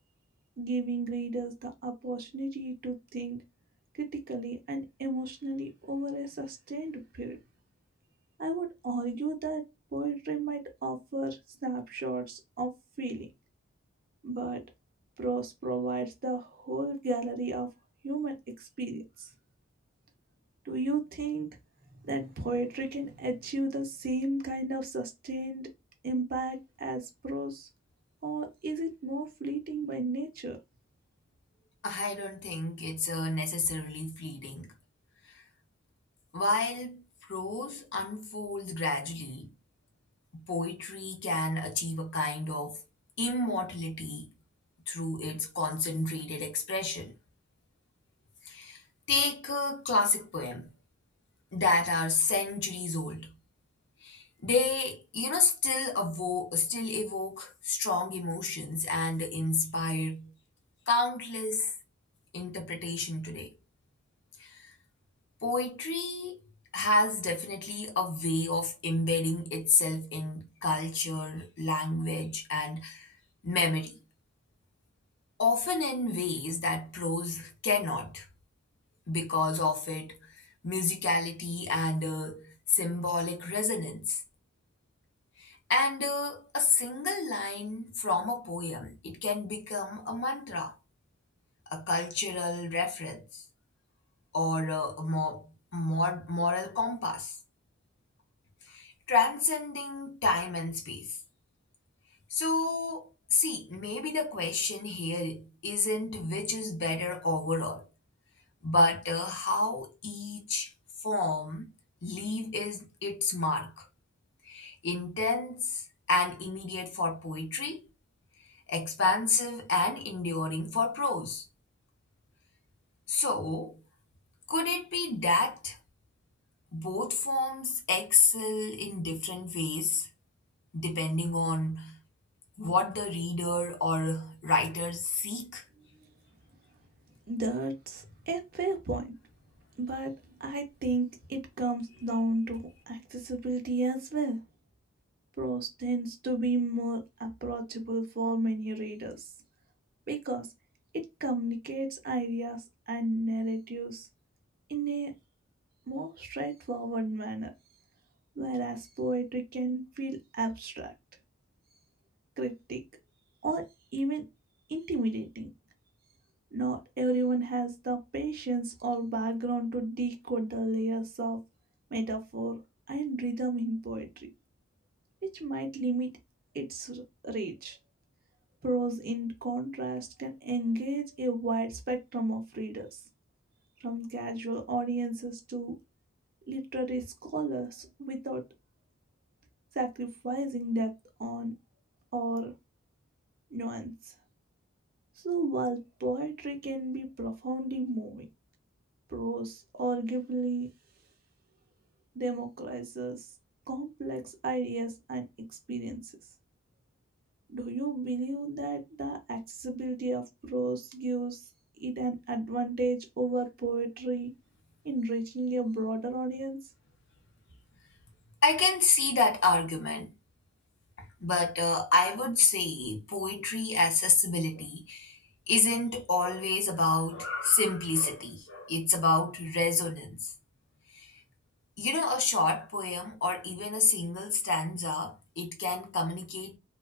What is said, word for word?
giving readers the opportunity to think critically and emotionally over a sustained period. I would argue that poetry might offer snapshots of feeling, but prose provides the whole gallery of human experience. Do you think that poetry can achieve the same kind of sustained impact as prose? Or is it more fleeting by nature? I don't think it's uh, necessarily fleeting. While prose unfolds gradually, poetry can achieve a kind of immortality through its concentrated expression. Take a classic poem that are centuries old. They, you know, still evoke, still evoke strong emotions and inspire countless interpretation today. Poetry has definitely a way of embedding itself in culture, language, and memory, often in ways that prose cannot because of its musicality and uh, symbolic resonance. And uh, a single line from a poem, it can become a mantra, a cultural reference, or a, a more, more moral compass, transcending time and space. So, see, maybe the question here isn't which is better overall, but uh, how each form leave is its mark. Intense and immediate for poetry, expansive and enduring for prose. So, could it be that both forms excel in different ways depending on what the reader or writers seek? That's a fair point. But I think it comes down to accessibility as well. Prose tends to be more approachable for many readers because it communicates ideas and narratives in a more straightforward manner, whereas poetry can feel abstract, cryptic, or even intimidating. Not everyone has the patience or background to decode the layers of metaphor and rhythm in poetry, which might limit its reach. Prose, in contrast, can engage a wide spectrum of readers, from casual audiences to literary scholars, without sacrificing depth on or nuance. So, while poetry can be profoundly moving, prose arguably democratizes complex ideas and experiences. Do you believe that the accessibility of prose gives it an advantage over poetry in reaching a broader audience? I can see that argument, but uh, I would say poetry accessibility isn't always about simplicity, it's about resonance. You know, a short poem or even a single stanza, it can communicate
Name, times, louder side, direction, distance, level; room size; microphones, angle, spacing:
voice 1, 0.6-3.4 3.9-7.4 8.4-9.6 9.9-12.7 13.0-13.3 14.2-14.6 15.2-17.7 18.0-19.3 20.7-21.5 22.0-25.7 26.0-27.7 28.2-30.6 137.3-139.1 139.8-140.1 140.4-144.4 145.4-149.2 150.1-150.5 150.9-154.1 154.7-155.1 155.9-157.5 158.4-160.9 162.4-162.8 163.4-163.6 163.9-164.2 164.7-165.5 166.5-171.4 171.9-172.6 172.9-174.3 175.2-176.1 176.5-177.8 178.6-183.0 183.8-185.8 186.5-188.4 189.7-190.9 191.2-191.5 192.1-192.5 193.5-194.1 195.2-198.3 199.1-200.7 202.2-203.2 203.7-205.2 205.7-206.0 207.5-211.4 211.8-214.3 214.8-216.6, right 2 dB, 45° right, 0.5 m, -33 dB
voice 2, 31.8-34.7 36.3-37.0 37.3-39.5 40.5-42.8 43.2-44.3 44.9-47.1 48.5-48.8 49.1-50.7 51.5-53.3 54.0-60.3 60.9-61.7 62.3-63.5 64.4-64.6 65.4-66.4 66.7-73.1 73.4-74.0 75.4-78.2 79.1-80.1 80.6-84.2 85.4-90.8 91.7-93.4 94.3-95.5 95.7-97.4 98.7-101.2 102.3-107.9 108.6-110.7 111.0-111.7 112.0-113.9 114.5-115.8 116.1-117.8 118.7-121.4 123.1-123.8 124.5-125.8 126.7-130.1 130.7-132.0 132.6-135.6 218.4-220.1 221.2-225.2 225.5-230.3 230.9-231.1 231.8-236.6, left 3 dB, 55° left, 0.5 m, -29 dB
2.6 x 2.1 x 2.3 m
head